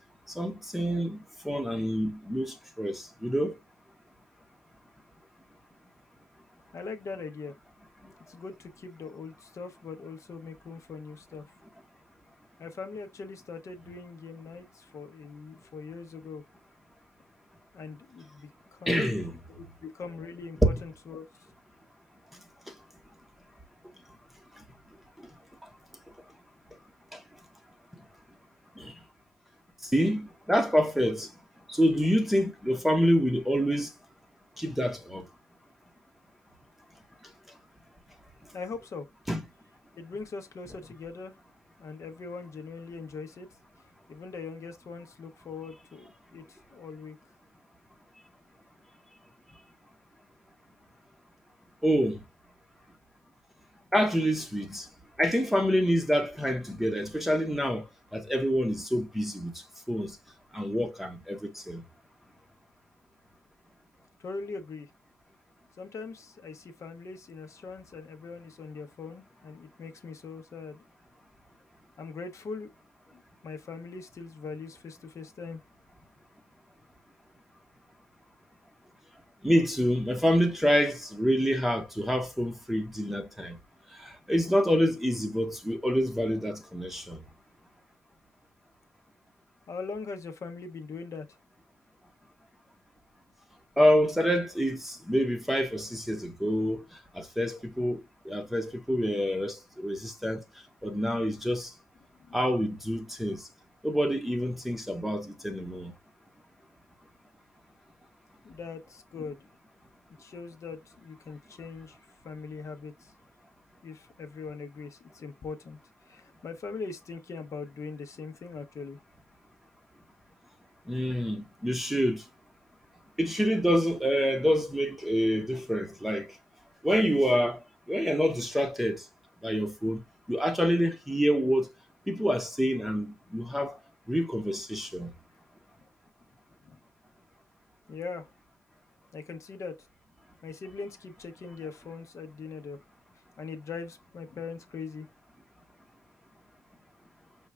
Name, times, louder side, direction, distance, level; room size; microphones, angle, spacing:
voice 1, 0.3-1.2 1.4-3.6 18.9-19.4 20.6-20.8 22.7-22.8 27.1-27.2 28.8-29.0 29.8-31.3 31.7-33.9 34.6-35.3 39.3-39.4 51.8-52.2 53.9-54.9 55.2-59.5 59.9-60.2 60.5-61.8 79.4-83.6 84.0-87.2 93.8-96.8 97.1-100.4 100.8-101.7 102.3-103.5 103.8-105.9 120.9-122.2 123.2-126.4 126.8-129.0 129.4-130.0 130.3-131.7 132.1-133.8 134.1-135.1, equal, 5° right, 0.9 m, -27 dB
voice 2, 6.7-7.5 8.3-11.5 12.6-16.4 17.7-19.1 19.5-21.3 38.5-39.1 40.0-41.3 41.8-43.5 44.1-47.2 64.2-64.9 65.8-70.8 72.0-72.7 73.1-75.6 89.7-91.3 101.3-101.4 102.2-102.4 108.4-109.5 110.2-113.1 113.8-115.8 116.1-119.0 136.6-136.8 137.9-138.3 139.1-139.9 140.4-142.8 143.4-145.1, left 4 dB, 50° left, 0.8 m, -41 dB
5.4 x 2.4 x 3.2 m
cardioid pair, 100°, 7 cm